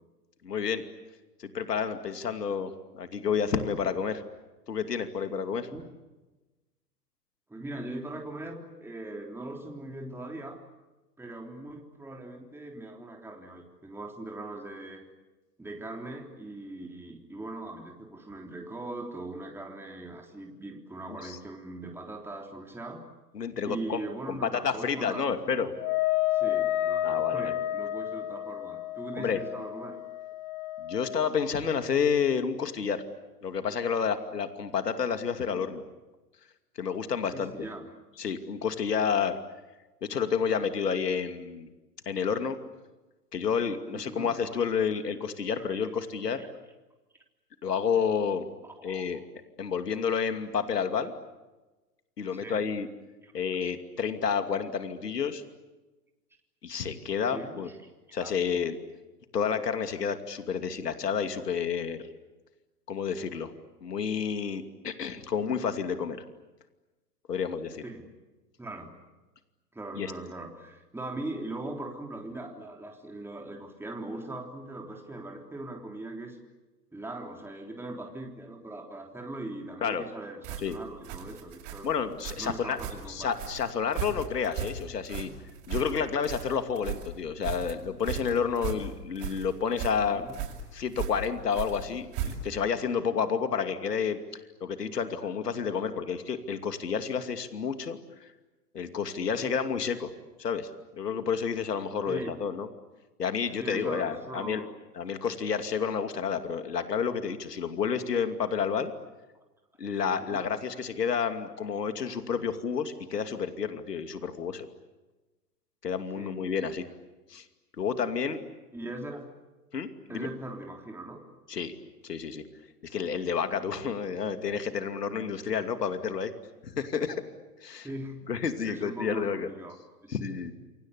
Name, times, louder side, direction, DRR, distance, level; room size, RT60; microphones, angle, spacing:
voice 1, 0.4-0.8 1.4-4.2 4.7-5.7 21.2-21.4 23.3-24.0 24.3-25.7 27.0-27.5 29.1-29.4 30.8-33.0 33.4-35.8 36.8-37.5 38.2-39.4 40.0-41.7 42.1-42.6 43.3-46.4 47.6-48.4 48.8-49.2 49.6-51.1 52.2-52.9 53.3-55.4 56.6-57.7 58.1-58.8 59.3-62.1 62.9-63.5 63.8-66.2 67.3-67.8 69.9-70.1 79.8-80.0 80.6-80.8 81.8-82.8 83.1-85.3 85.7-90.2 90.7-94.2 94.6-98.3 98.7-100.1 100.4-102.7 103.2-104.6 104.9-108.9 109.8-114.7 115.8-116.9 117.3-117.4 117.8-118.4 119.7-120.3 121.5-121.7 122.0-122.4 122.8-126.3 126.6-127.2 127.6-127.9 128.3-129.5 130.1-130.5, left 6 dB, 75° left, 8 dB, 2.7 m, -30 dB
voice 2, 7.5-10.6 11.2-15.0 15.6-23.0 23.7-25.7 26.4-30.0 35.5-35.6 37.3-37.9 43.9-44.5 45.6-45.8 46.3-46.5 48.8-49.2 52.3-52.6 53.2-53.3 53.6-53.8 57.3-57.6 58.1-58.3 67.8-68.1 68.6-68.9 69.7-76.4 76.9-81.9 82.4-83.4 90.1-90.3 99.4-99.6 102.1-102.4 103.6-104.7 110.3-110.5 112.1-112.2 116.2-116.4 118.7-119.3 120.1-121.2 124.2-124.5 127.8-128.2 128.7-129.8, right 2 dB, 5° right, 1 dB, 3.5 m, -40 dB
Wind instrument woodwind instrument, 25.8-31.4, left 13 dB, 35° left, 2.1 m, -30 dB
snow footsteps, 80.4-92.7, right 8 dB, 45° right, 7.6 m, -37 dB
28.5 x 25.0 x 8.4 m, 1.1 s
figure-of-eight pair, 105°, 48 cm